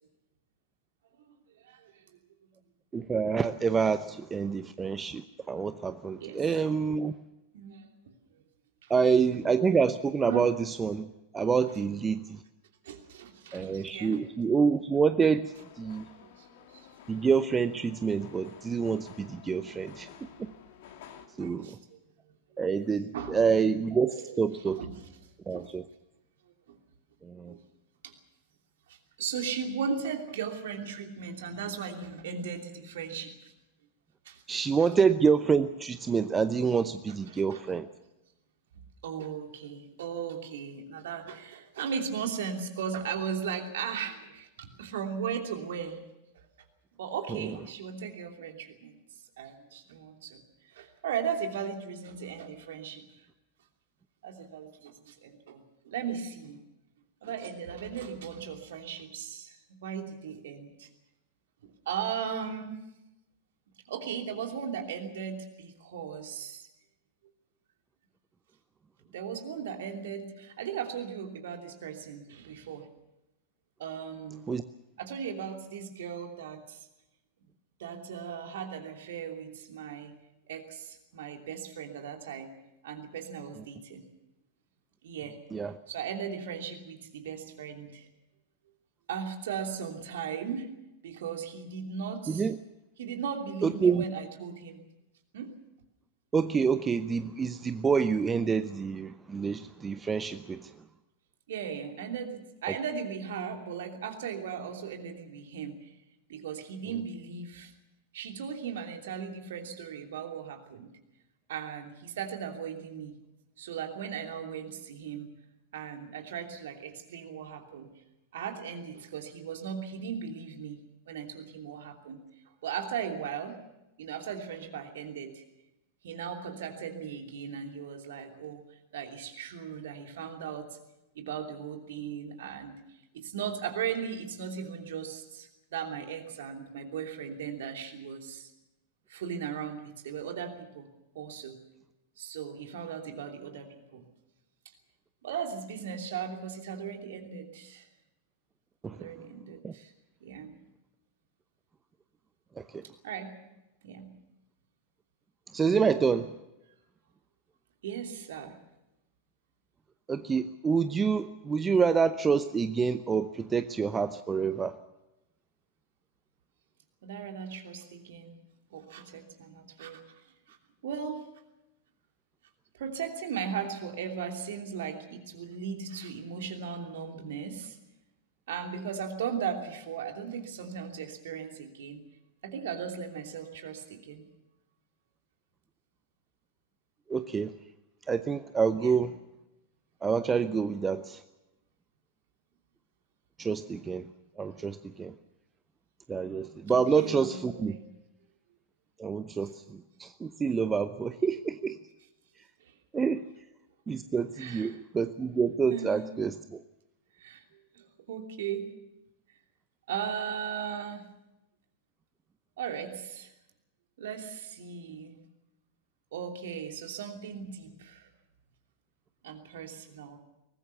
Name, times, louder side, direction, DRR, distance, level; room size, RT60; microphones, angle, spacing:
voice 1, 1.3-2.0 6.2-6.5 7.5-7.9 8.3-8.4 8.8-8.9 10.3-10.5 12.8-14.2 16.2-16.5 16.7-16.9 19.4-19.9 21.3-22.0 22.9-23.6 24.1-24.4 24.6-25.1 25.5-25.7 26.7-26.8 27.5-27.6 28.0-28.1 28.9-33.5 34.2-34.4 34.8-34.9 37.3-37.6 39.0-46.0 47.0-49.0 49.4-50.4 50.7-53.1 54.2-56.6 57.2-60.9 61.6-62.8 63.9-66.7 69.1-72.9 73.8-74.5 75.0-76.9 77.8-80.2 80.5-82.5 82.8-84.0 85.0-85.4 85.9-88.1 89.1-90.7 91.0-92.5 93.0-94.8 95.3-95.5 101.5-105.9 106.3-107.7 108.1-110.9 111.5-113.2 113.6-115.3 115.7-117.9 118.3-122.2 122.6-123.5 124.0-125.4 126.0-128.6 128.9-130.7 131.1-132.8 133.1-138.5 139.1-140.9 141.1-141.6 142.2-144.0 145.2-147.9 148.9-149.9 150.2-150.5 153.0-153.3 153.8-154.1 157.8-158.6 167.0-168.4 168.7-170.0 170.5-170.6 170.8-171.3 172.7-177.8 178.5-182.1 182.4-184.3 188.8-189.0 196.7-197.8 202.6-202.7 204.4-204.8 205.7-206.2 207.2-208.7 209.9-211.1 212.6-213.3 214.0-215.2 216.1-218.1 219.2-220.2, right 7 dB, 60° right, 4 dB, 3.0 m, -37 dB
voice 2, 2.9-7.1 8.9-11.1 11.3-12.4 13.5-16.1 17.1-20.1 21.4-21.8 22.6-24.8 25.5-25.9 27.2-27.5 34.5-37.9 47.4-47.5 74.5-74.6 85.5-85.7 92.3-92.6 93.6-94.0 96.3-100.7 148.8-149.1 149.6-149.7 152.6-152.8 155.5-156.4 160.1-164.8 187.1-187.5 188.1-189.1 190.0-191.2 193.4-194.1 194.4-195.1 196.1-197.8 199.0-201.8 202.9-203.2 203.9-206.6, right 6 dB, 15° right, 11 dB, 0.8 m, -27 dB
sound 1, 15.5-21.3, left 8 dB, 55° left, 2.5 m, -52 dB
23.0 x 20.0 x 6.9 m, 0.92 s
figure-of-eight pair, 90°, 0 cm